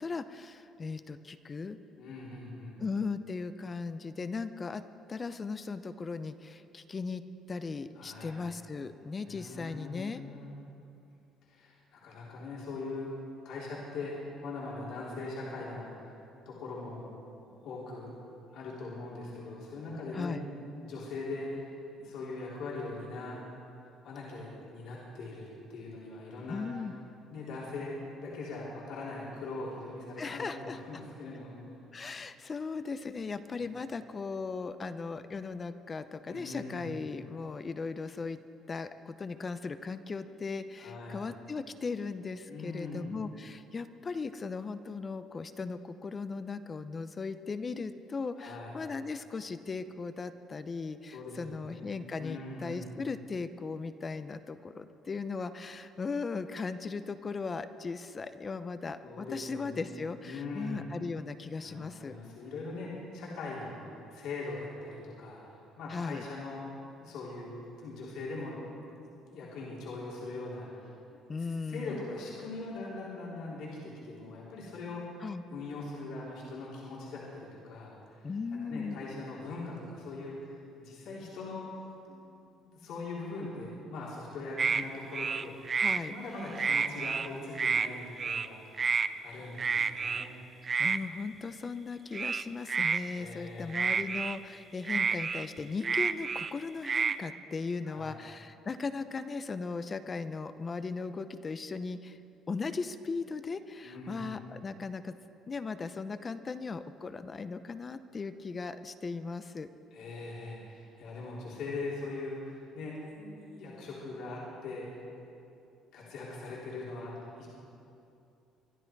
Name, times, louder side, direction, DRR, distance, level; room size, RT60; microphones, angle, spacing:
voice 1, 0.0-1.8 2.8-4.8 5.1-7.2 7.5-10.2 20.1-20.4 26.5-26.9 30.2-30.8 31.9-38.4 38.7-62.2 65.9-66.3 71.3-72.0 75.2-75.4 78.2-79.0 85.8-86.1 90.8-102.2 102.5-105.1 105.5-109.7, left 4 dB, 30° left, 11 dB, 0.7 m, -37 dB
voice 2, 2.0-2.8 8.0-8.4 9.2-10.5 11.4-13.1 13.4-16.1 16.5-17.0 17.4-18.1 18.5-21.6 22.0-23.4 24.0-26.6 27.2-31.8 36.3-36.9 40.8-41.2 42.5-43.1 48.4-48.7 51.1-52.9 59.0-60.8 61.6-63.8 64.1-66.6 67.0-67.5 67.8-68.6 69.0-75.0 75.5-81.7 82.1-85.8 86.0-88.6 89.2-90.3 93.1-93.9 97.9-98.2 103.8-104.3 109.9-114.9 115.9-117.5, left 3 dB, 75° left, -6 dB, 3.9 m, -41 dB
sound 1, 84.6-84.8 85.1-86.0 86.4-87.3 87.5-87.9 88.2-88.5 88.8-89.1 89.6-90.3 90.7-91.0 92.1-93.0 93.7-94.4 94.8-96.5 96.8-97.2, right 5 dB, 35° right, 0.5 m, -29 dB
24.0 x 11.5 x 4.7 m, 2.7 s
cardioid pair, 115°, 0 cm